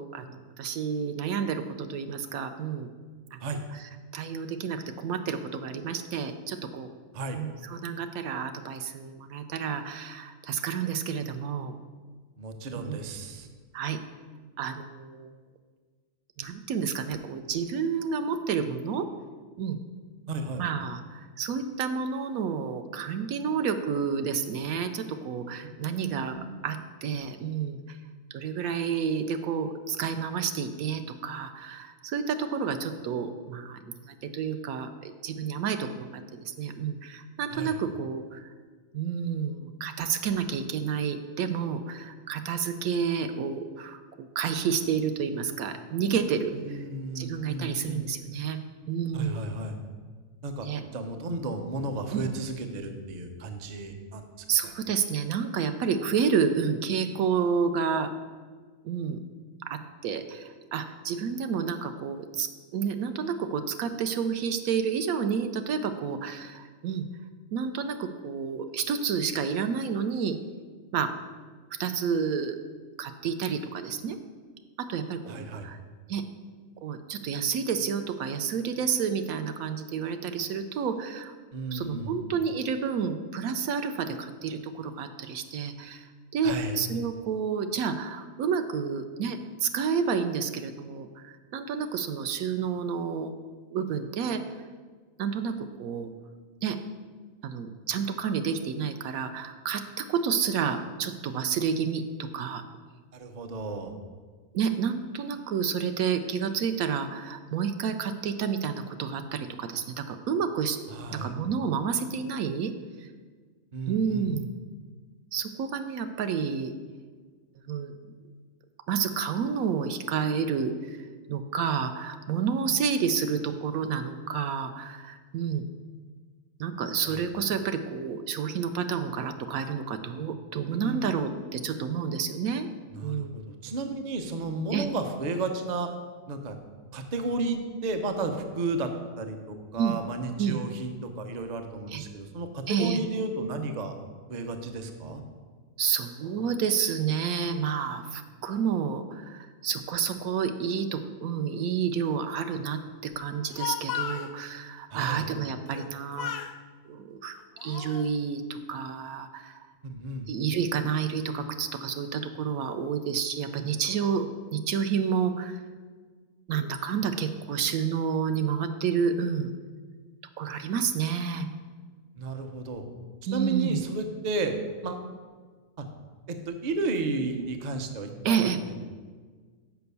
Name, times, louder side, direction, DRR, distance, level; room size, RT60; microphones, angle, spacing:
voice 1, 0.0-2.9 3.3-3.4 3.7-6.9 7.3-11.7 12.7-13.0 13.7-14.0 14.6-15.3 16.4-19.1 19.6-19.8 20.6-28.0 28.3-38.4 38.9-46.8 47.1-48.6 48.9-49.5 50.6-50.8 52.1-52.3 54.5-58.1 58.8-59.2 59.6-67.0 67.5-70.4 70.9-71.1 71.8-72.6 73.0-74.2 74.8-75.8 76.1-76.2 76.8-81.3 81.7-93.3 93.7-94.4 95.2-96.1 96.6-96.8 97.4-102.6 104.5-110.8 111.1-112.7 113.0-113.1 113.9-114.5 115.3-116.7 117.7-117.9 118.9-121.0 121.3-125.6 126.6-132.7 133.0-133.4 134.7-134.9 139.7-140.0 140.4-140.6 141.9-142.0 142.7-143.0 145.8-156.3 156.9-159.7 160.3-165.6 166.5-169.5 170.4-171.5 173.3-173.8 178.2-178.6, right 6 dB, 75° right, 8 dB, 1.0 m, -30 dB
voice 2, 12.4-13.5 20.3-20.6 25.8-26.4 37.5-37.8 46.5-48.1 49.1-49.8 50.4-50.7 50.9-54.2 54.6-54.7 75.3-75.7 81.5-82.2 86.4-86.8 103.1-103.9 110.9-111.3 113.7-114.3 127.1-127.2 130.6-131.1 132.9-135.9 136.3-136.6 136.9-138.9 139.2-143.9 144.3-145.2 154.9-155.3 159.8-160.3 172.2-172.8 173.3-174.5 174.8-175.0 175.8-175.9 176.3-178.8, right 3 dB, 45° right, 6 dB, 0.5 m, -33 dB
Speech, 153.3-154.3 155.7-155.9 156.2-156.6 157.3-158.1, left 10 dB, 65° left, 0.6 m, -34 dB
6.9 x 5.1 x 6.7 m, 1.5 s
omnidirectional pair, 1.6 m